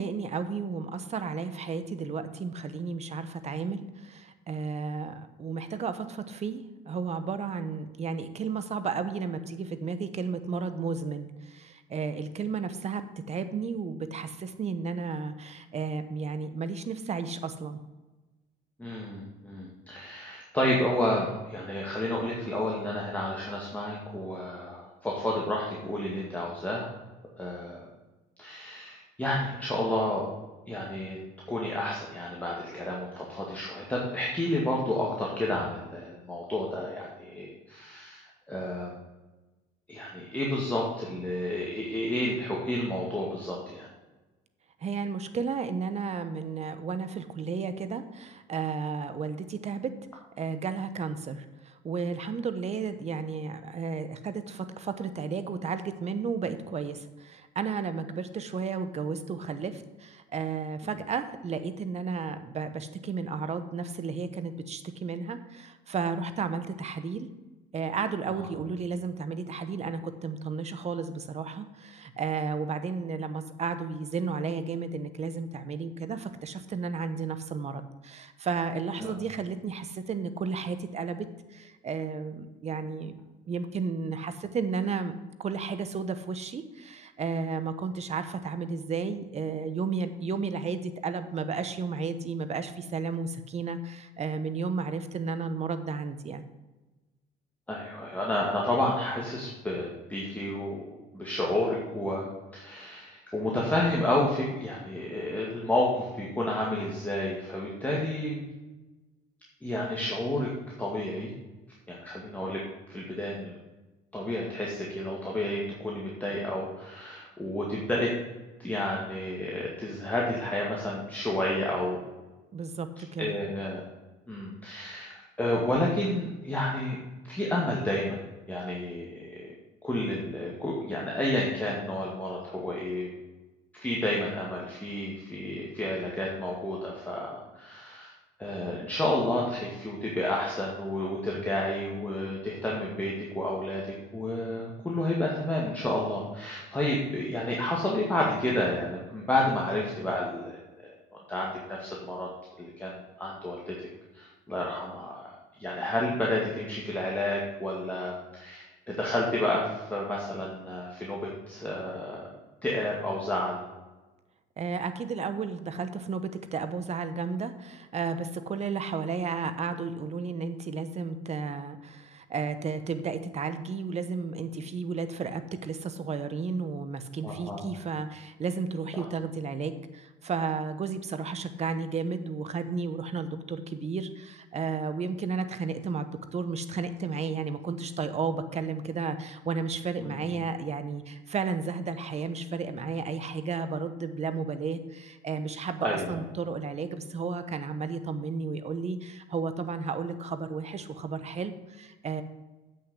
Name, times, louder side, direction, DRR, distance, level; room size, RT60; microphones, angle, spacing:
voice 1, 0.0-13.0 13.3-17.8 44.8-49.9 50.4-67.3 67.7-83.1 83.5-96.4 122.5-123.4 164.6-202.2, right 5 dB, 40° right, 11 dB, 1.0 m, -33 dB
voice 2, 18.8-27.0 27.4-27.9 28.4-30.3 30.7-31.2 31.5-39.0 39.9-43.9 60.8-60.9 79.0-79.1 97.7-108.4 109.6-110.5 110.8-111.3 111.9-112.6 112.9-113.6 114.1-118.1 118.6-122.0 123.2-123.8 124.3-127.0 127.3-128.2 128.5-129.5 129.8-133.1 133.8-138.1 138.4-150.9 151.3-152.3 152.6-153.9 154.1-162.3 162.6-163.6 177.2-177.7 178.9-179.0 190.0-190.3 195.8-196.1, left 1 dB, 10° left, -4 dB, 2.1 m, -31 dB
8.1 x 6.5 x 8.1 m, 1.1 s
cardioid pair, 110°, 17 cm